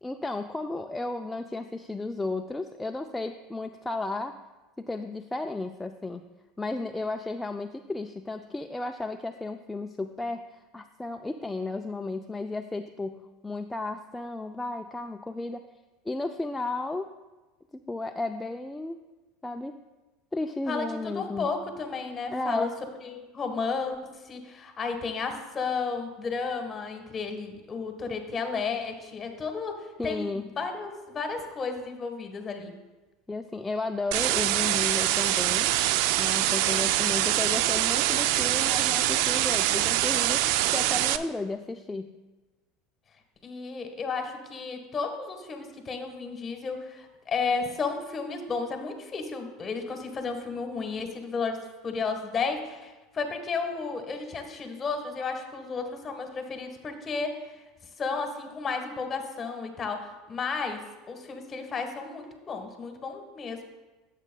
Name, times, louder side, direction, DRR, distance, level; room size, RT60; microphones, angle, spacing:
voice 1, 0.0-4.3 4.8-6.2 6.6-15.6 16.1-17.1 17.9-19.0 19.4-19.7 20.3-21.6 22.3-22.7 30.0-30.5 33.3-35.7 36.2-40.4 40.7-42.1, left 2 dB, 10° left, 5 dB, 0.4 m, -33 dB
voice 2, 20.7-22.7 23.0-32.8 43.4-57.6 58.0-60.8 61.1-63.6, left 4 dB, 30° left, 6 dB, 1.3 m, -33 dB
sound 1, 34.1-41.2, right 14 dB, 70° right, 0.3 m, -24 dB
10.5 x 7.4 x 2.3 m, 1.1 s
hypercardioid pair, 95°, 0 cm